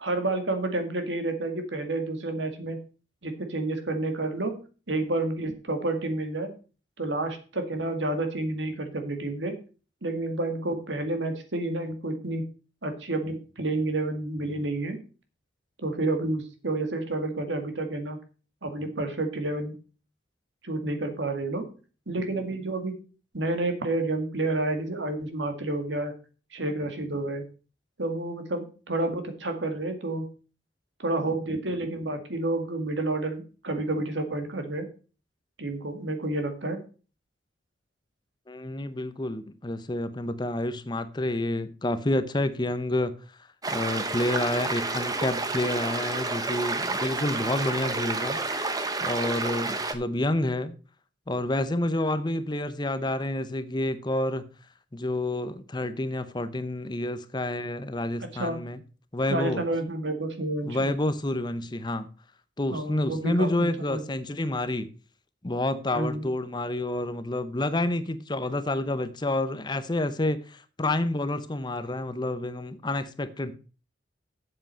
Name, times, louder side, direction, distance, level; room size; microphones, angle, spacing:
voice 1, 0.0-2.8 3.2-4.5 4.9-6.5 7.0-9.6 10.0-12.5 12.8-15.0 15.8-18.2 18.6-19.8 20.6-21.7 22.1-23.0 23.3-26.1 26.5-27.4 28.0-30.3 31.0-34.9 35.6-36.8 58.3-58.6 59.3-60.9 62.7-64.0 65.9-66.3, right 2 dB, 80° right, 2.0 m, -30 dB
voice 2, 38.5-43.1 43.7-48.4 49.0-50.8 51.3-54.4 54.9-58.8 59.1-59.6 60.6-62.1 62.6-64.9 65.4-73.5, left 1 dB, 25° left, 0.7 m, -29 dB
sound 1, 43.6-49.9, right 3 dB, 20° right, 0.9 m, -30 dB
7.8 x 7.7 x 5.4 m
head